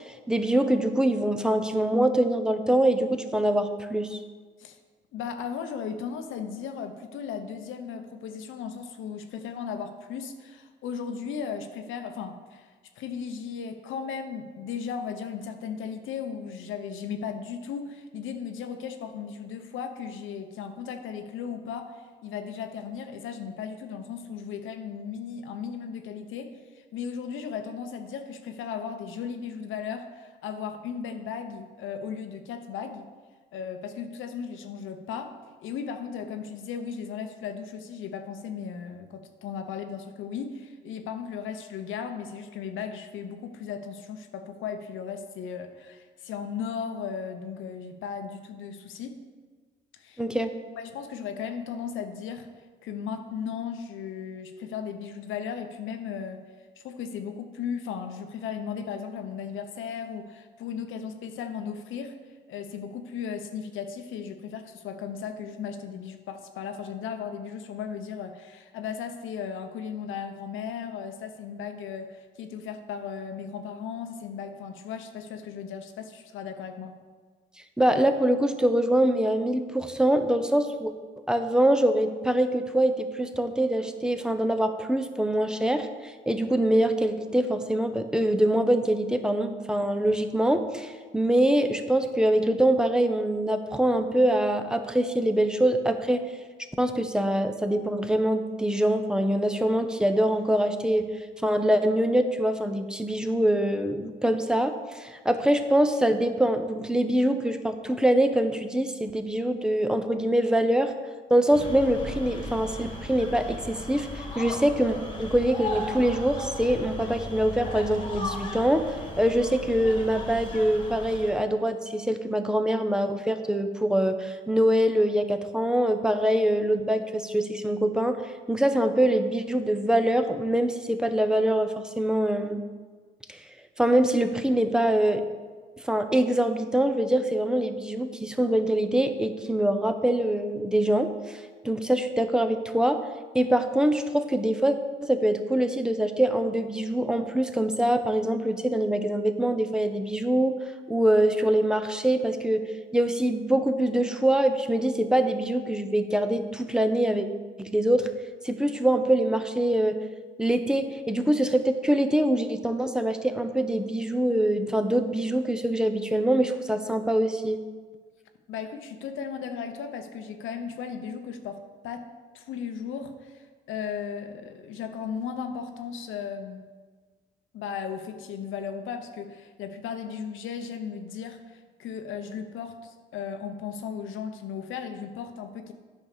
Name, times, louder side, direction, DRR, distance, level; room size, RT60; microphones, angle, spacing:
voice 1, 0.1-4.2 50.2-50.5 77.8-80.9 81.3-96.2 96.8-101.0 101.4-110.9 111.3-132.6 133.3-133.4 133.8-135.2 135.8-143.0 143.3-144.8 145.0-150.5 150.9-152.7 152.9-157.3 157.6-158.1 158.4-160.0 160.4-167.6, right 1 dB, 5° right, 8 dB, 0.8 m, -24 dB
voice 2, 5.1-12.7 13.0-33.1 33.5-35.3 35.6-49.1 49.9-50.2 50.8-52.5 52.8-56.4 56.8-62.1 62.5-77.0 168.5-171.6 171.8-172.1 172.3-176.7 177.5-185.7, left 7 dB, 80° left, 7 dB, 0.9 m, -36 dB
sound 1, 111.5-121.3, left 2 dB, 25° left, 1.8 m, -36 dB
9.0 x 5.6 x 6.6 m, 1.4 s
cardioid pair, 90°, 20 cm